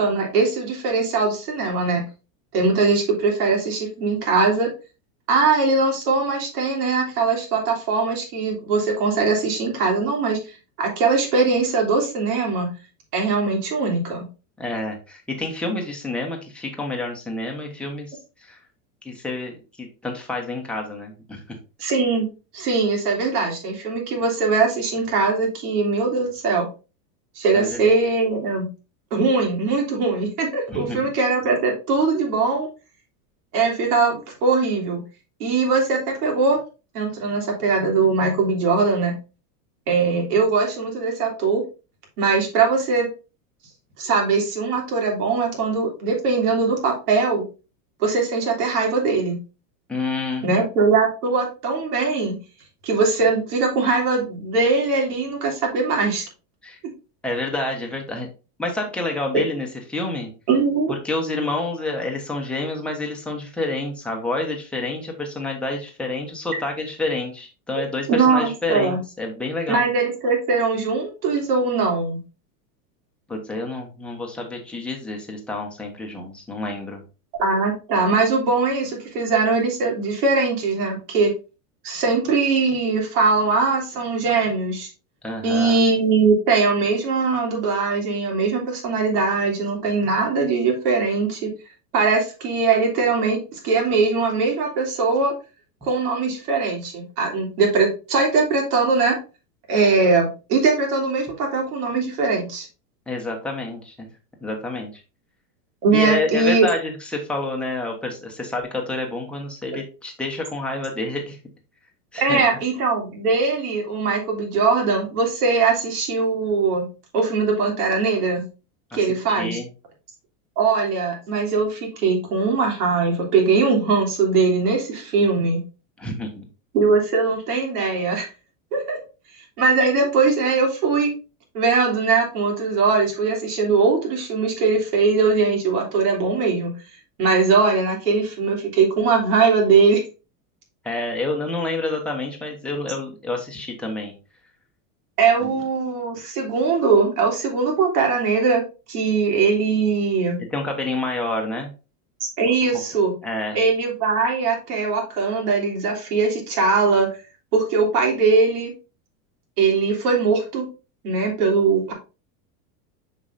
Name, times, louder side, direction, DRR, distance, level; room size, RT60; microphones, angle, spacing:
voice 1, 0.0-2.1 2.5-4.7 5.3-10.4 10.8-12.7 13.1-14.3 21.8-22.3 22.5-26.7 27.3-28.7 29.1-32.7 33.5-35.0 35.4-36.6 36.9-39.2 39.9-41.6 42.2-43.1 44.0-47.5 48.0-49.4 50.4-52.4 52.8-56.2 60.5-60.9 68.1-69.0 69.7-72.2 77.4-81.3 81.8-84.9 85.4-91.5 91.9-95.3 95.8-99.2 99.7-102.7 105.8-106.7 112.2-116.9 117.1-118.5 118.9-119.6 120.6-125.6 126.7-128.2 128.7-129.0 129.6-131.1 131.5-136.8 137.2-140.0 145.2-148.6 148.9-150.4 152.4-153.1 153.5-157.1 157.5-158.7 159.6-160.7 161.0-161.9, right 4 dB, 65° right, 0 dB, 3.2 m, -21 dB
voice 2, 14.6-18.6 19.0-19.5 19.8-21.6 27.5-27.9 30.7-31.0 49.9-50.5 56.6-56.8 57.2-58.3 58.6-60.3 60.9-69.8 73.3-77.0 85.2-85.8 103.1-104.1 104.4-105.0 105.9-111.4 112.1-112.4 118.9-119.0 119.3-119.7 126.0-126.5 140.8-144.1 145.4-145.5 150.5-151.7 152.5-152.6 153.2-153.6, left 2 dB, ahead, 0 dB, 1.1 m, -28 dB
6.8 x 5.6 x 2.7 m, 0.31 s
supercardioid pair, 160°, 48 cm